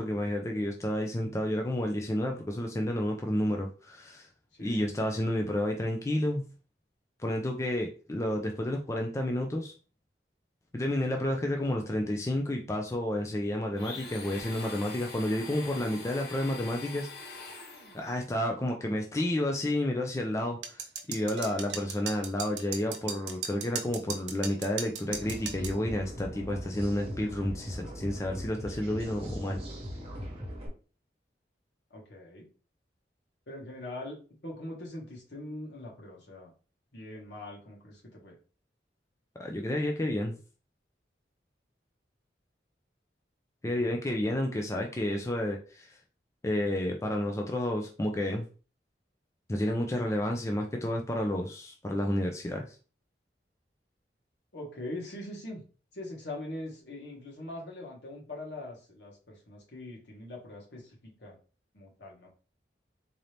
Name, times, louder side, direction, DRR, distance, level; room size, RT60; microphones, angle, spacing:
voice 1, 0.0-4.3 4.6-6.4 7.2-9.7 10.7-17.5 17.9-20.8 21.1-29.6 39.4-40.4 43.6-46.0 46.4-48.5 49.5-52.8, left 1 dB, 15° left, 2 dB, 0.4 m, -31 dB
voice 2, 4.5-4.9 31.9-32.5 33.5-34.2 34.4-36.5 36.9-38.4 43.6-44.0 54.5-55.6 55.9-61.4 61.7-62.3, left 1 dB, 75° left, -2 dB, 1.6 m, -42 dB
Domestic sounds home sounds, 13.7-18.2, left 4 dB, 60° left, 0.9 m, -44 dB
sound 1, 20.6-25.8, right 7 dB, 80° right, 0.6 m, -37 dB
sound 2, 25.1-30.7, equal, 35° right, 1.1 m, -40 dB
3.9 x 2.8 x 3.3 m, 0.36 s
head